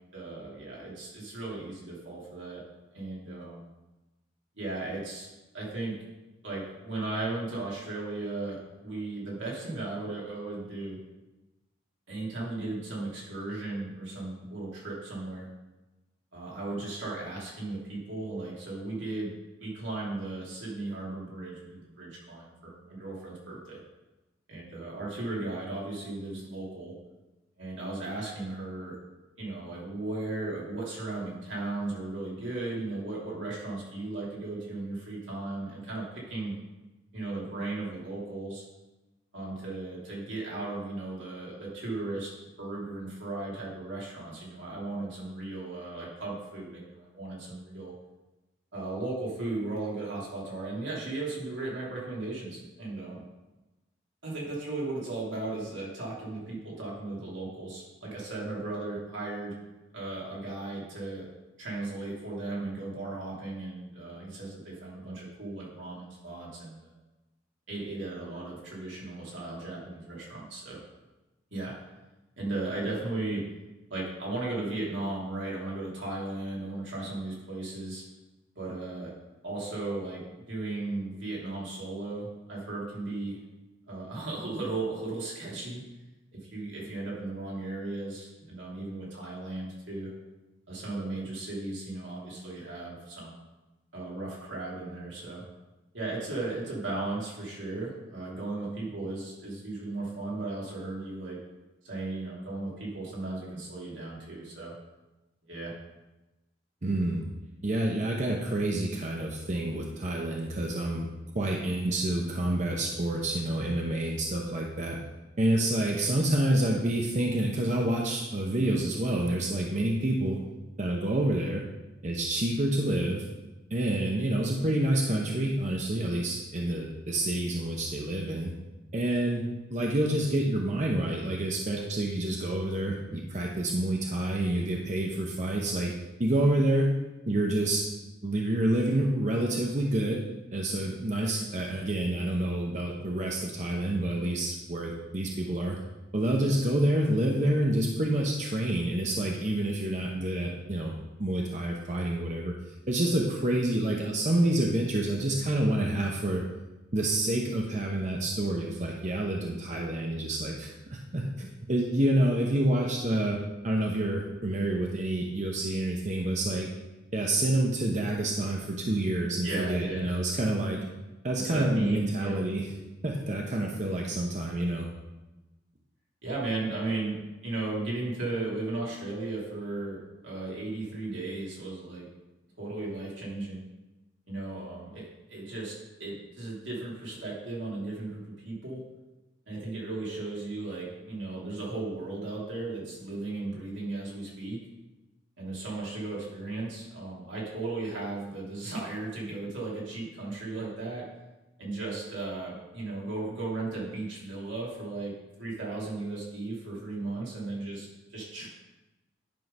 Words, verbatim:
uh, yeah, it's it's really easy to fall for that, and, um, yeah, it's I think, like, when I went to Australia, we the best thing that I would a always do anytime we did some excursion or some little trip somewhere, uh, I would just start asking the people, like, so we did we climbed the Sydney Harbour Bridge, we did the bridge climb for my girlfriend's birthday, and, uh, our tour guide obviously lives local, and I was asking her, you know, like, where what surrounding towns are really good, you know, what what restaurants do you like to go to in your free time, and kinda picking, you know, the brain of the locals, um, to to get out of, you know, the the tourist burger and fry type of restaurants, you know, I wanted some real, uh, like, pub food, and, you know, I wanted some real, uh, local food where all the good hot spots are, and yeah, she gave us some great re recommendations, and, um, I think that's really what it's all about is, uh, talking to people, talking to the locals. Like I said, my brother hired, uh, a guy to translate for them and go bar hopping, and, uh, he says that they found a bunch of cool, like, ramen spots and, uh, ate ate at a lot of traditional style Japanese restaurants, so, yeah, and, uh, I definitely like, I wanna go to Vietnam, right? I wanna go to Thailand, I wanna try some of these places, but, uh, also, like, doing Vietnam solo, I've heard can be, uh, a little a little sketchy if you if you end up in the wrong areas, and, um, even with Thailand too. Uh, some of the major cities, you know, obviously have some, uh, rough crowd in there, so, yeah, it's a it's a balance for sure. Uh, going with people is is usually more fun, but I also heard you, like, saying, you know, going with people, sometimes it can slow you down too, so, yeah. Mm. Yeah, yeah, I got a crazy kind of thing with Thailand because I'm quite into combat sports, you know, M M A and stuff like that. And it's like sometimes I'd be thinking because I watch uh, videos as well, and there's like many people that'll go over there. It's cheaper to live, and you know, it's a pretty nice country, honestly, at least in the the cities in which they live in. And like you'll just get your mind right, like especially if you just go over there, you practice Muay Thai, and you get paid for fights. Like you go over there, you're just you're living relatively good. It's a nice uh, again. I don't know about the rest of Thailand, but at least where these people are. But they'll just go there, live there, and just pretty much train. And it's like even if you're not good at you know Muay Thai or fighting or whatever, it's just a crazy like uh, some of these adventures I just kind of want to have for the sake of having that story of like yeah I lived in Thailand and just like it, you know if you watched uh, I don't know if you're familiar with any U F C or anything, but it's like yeah, send them to Dagestan for two years and Yeah, forget it. You yeah. know, it's kind of like that's It's kind that of the meme, yeah. mentality that I kind of feel like sometime. You know. Yeah, man. I mean, you know, getting to live in Australia for uh, eighty-three days was like totally life changing. You know, um, it it just it is a different perspective on a different group of people, and I think it really shows you like you know there's a whole world out there that's living and breathing as we speak, and there's so much to go experience. Um, I totally have the desire to go to like a cheap country like that and just uh, you know go go rent a beach villa for like three thousand U S D for three months and then just just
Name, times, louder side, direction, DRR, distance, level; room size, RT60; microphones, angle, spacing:
voice 1, 0.1-2.6 2.9-3.7 4.5-5.3 5.5-6.0 6.4-11.0 12.1-15.5 16.3-23.8 24.5-26.9 27.6-29.0 29.4-36.6 37.1-38.6 39.3-42.3 42.6-47.9 48.7-53.2 54.2-59.5 59.9-61.2 61.6-66.8 67.7-70.8 71.5-71.7 72.4-73.4 73.9-78.0 78.6-79.1 79.4-83.4 83.9-85.8 86.4-90.1 90.7-93.4 93.9-95.4 95.9-101.4 101.8-104.7 105.4-105.7 169.4-170.1 171.5-172.4 176.2-182.1 182.6-183.6 184.3-185.7 186.0-188.8 189.5-194.6 195.4-201.1 201.6-208.5, right 2 dB, 90° right, -5 dB, 2.8 m, -36 dB
voice 2, 106.8-107.2 107.6-111.1 111.3-115.0 115.4-120.4 120.8-121.6 122.0-123.2 123.7-128.5 128.9-129.4 129.7-135.9 136.2-136.9 137.3-137.9 138.2-140.2 140.5-145.8 146.1-150.9 151.2-152.5 152.9-156.4 156.9-163.4 163.6-166.7 167.1-170.8 171.2-172.7 173.0-174.8, right 1 dB, 40° right, -1 dB, 0.8 m, -28 dB
10.5 x 3.8 x 5.3 m, 1.1 s
head